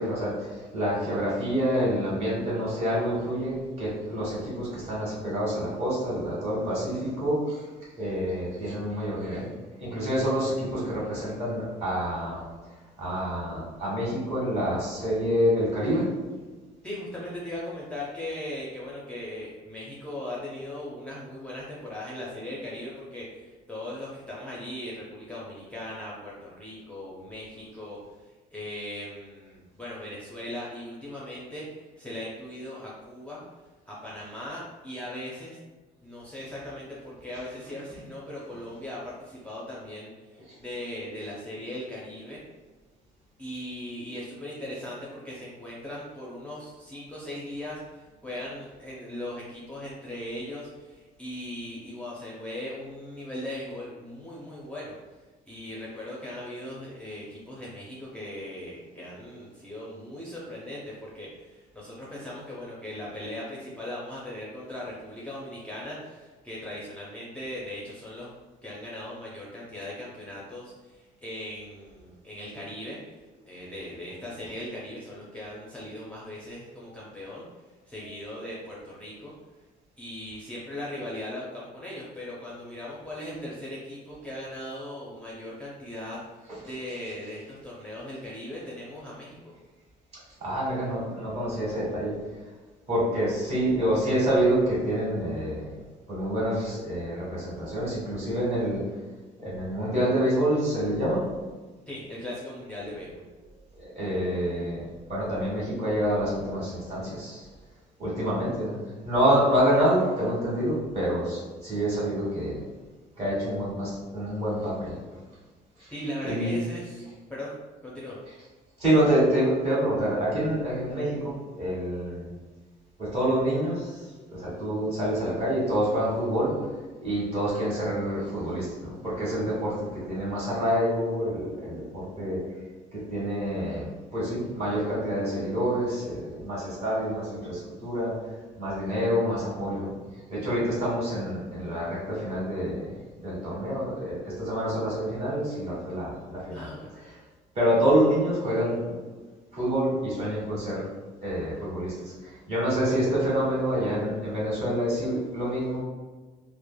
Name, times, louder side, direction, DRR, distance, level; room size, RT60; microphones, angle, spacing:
voice 1, 0.0-7.7 8.0-9.5 9.8-12.4 13.0-16.1 86.5-86.6 90.4-92.2 92.9-95.7 96.1-98.8 99.4-101.2 103.7-107.4 108.0-108.8 109.0-112.6 113.2-115.0 115.8-115.9 116.2-116.6 118.8-122.3 123.0-126.5 127.0-132.4 132.9-138.1 138.6-139.9 140.3-142.9 143.2-147.0 147.5-149.0 149.5-150.9 151.2-155.8, equal, 40° right, -6 dB, 1.4 m, -27 dB
voice 2, 16.8-28.0 28.5-31.6 32.0-33.4 33.9-35.6 36.0-42.4 43.4-55.0 55.4-68.3 68.6-77.5 77.9-79.3 80.0-86.2 86.6-89.4 101.9-103.2 115.9-117.0 117.3-117.5 117.8-118.2 146.5-146.9, left 1 dB, 5° left, -6 dB, 0.5 m, -39 dB
3.1 x 2.1 x 2.2 m, 1.3 s
cardioid pair, 110°, 17 cm